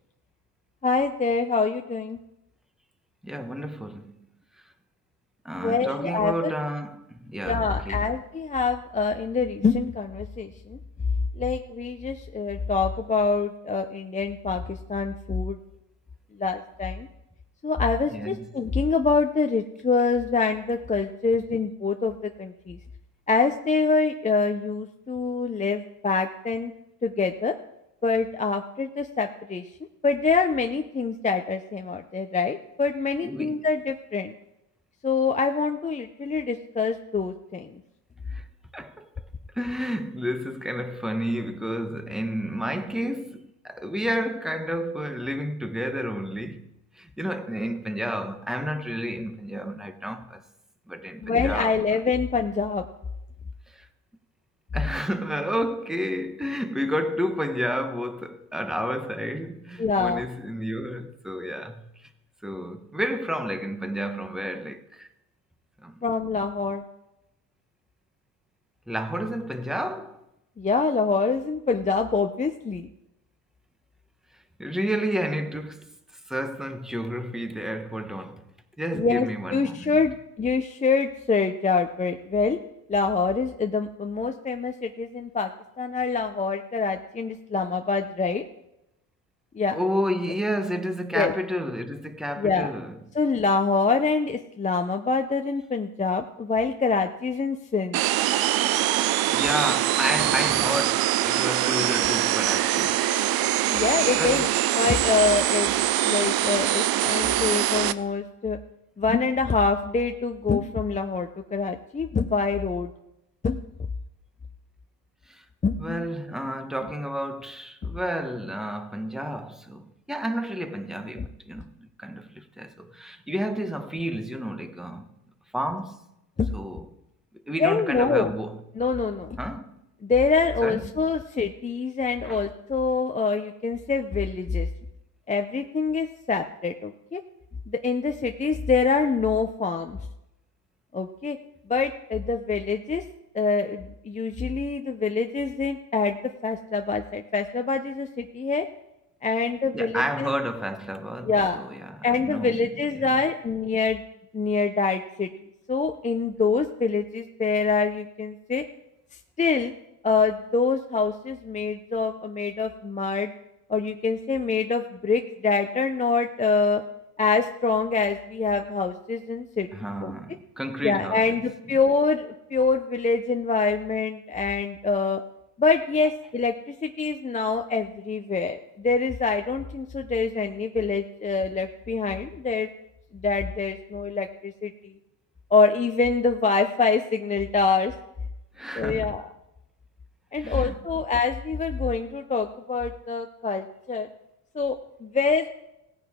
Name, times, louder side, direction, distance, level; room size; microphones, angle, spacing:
voice 1, 0.8-2.2 5.5-6.5 7.4-10.8 11.4-15.6 16.4-17.1 17.6-22.8 23.3-26.7 27.0-27.5 28.0-29.6 30.0-34.3 35.0-37.7 51.2-52.9 59.8-60.2 66.0-66.8 70.6-72.9 78.9-82.6 82.9-85.5 85.8-88.4 89.6-89.8 91.1-91.3 92.4-92.7 93.1-98.0 103.7-104.5 104.8-105.7 106.0-108.6 109.0-112.9 113.4-113.6 115.6-116.1 121.2-121.3 126.4-126.5 127.6-128.3 128.8-129.4 130.0-134.7 135.3-137.2 137.7-140.0 140.9-141.4 141.7-143.0 143.3-146.2 146.4-148.6 149.2-150.3 151.2-151.6 152.0-154.0 154.3-155.3 155.7-158.6 159.4-159.7 160.0-163.3 163.7-166.8 167.2-169.7 170.0-170.1 170.8-175.2 175.6-176.5 176.8-182.7 183.1-184.9 185.5-187.9 188.7-189.2 190.3-194.1 194.5-195.5, left 4 dB, 20° left, 0.7 m, -25 dB
voice 2, 3.2-4.2 5.4-8.1 18.1-18.5 33.2-33.6 38.3-38.4 38.7-39.1 39.5-46.7 47.0-50.4 50.9-51.8 53.8-53.9 54.7-61.9 62.4-65.1 65.8-66.0 68.9-70.2 74.6-75.9 76.3-78.4 78.8-80.0 89.7-93.0 99.3-103.0 104.1-104.5 115.3-115.4 115.8-125.1 125.5-126.0 126.5-126.9 127.5-128.6 129.4-129.8 130.6-130.9 132.2-132.5 149.7-153.1 169.7-171.4 176.0-176.1 188.6-189.2 190.4-190.8, equal, ahead, 1.1 m, -31 dB
sound 1, 97.9-107.9, right 13 dB, 65° right, 0.7 m, -23 dB
17.5 x 9.1 x 3.7 m
supercardioid pair, 90°, 39 cm